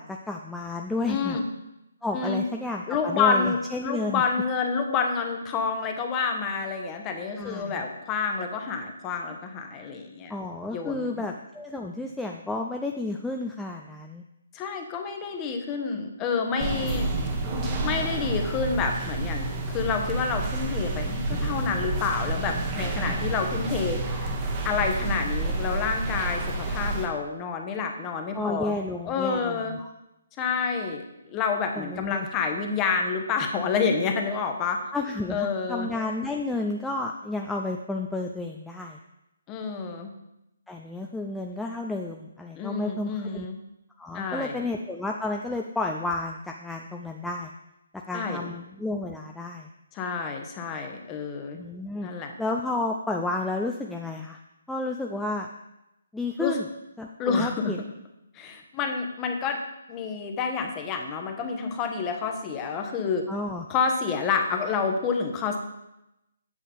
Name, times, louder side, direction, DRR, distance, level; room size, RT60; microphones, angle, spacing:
voice 1, 0.0-1.4 2.0-4.2 7.4-7.8 10.3-14.2 22.6-23.2 28.3-29.9 31.7-32.3 34.9-39.0 40.7-43.5 44.0-47.5 47.9-49.7 51.5-52.1 52.4-54.4 54.7-55.5 56.1-56.7 57.0-57.8 63.3-63.7, left 2 dB, 5° left, 0 dB, 0.4 m, -31 dB
voice 2, 1.1-1.4 2.1-2.4 2.9-10.3 10.7-11.2 14.5-17.2 17.8-24.3 24.6-28.8 29.0-29.7 30.4-34.8 35.3-35.9 39.5-40.1 42.5-43.6 44.1-44.6 48.1-48.5 49.9-51.6 52.0-52.3 56.4-56.6 57.2-57.7 58.3-59.6 59.9-63.2 63.7-65.6, left 5 dB, 20° left, 4 dB, 1.1 m, -28 dB
sound 1, 16.6-27.1, right 2 dB, 25° right, 1.2 m, -29 dB
8.4 x 7.1 x 3.5 m, 0.90 s
figure-of-eight pair, 140°, 0 cm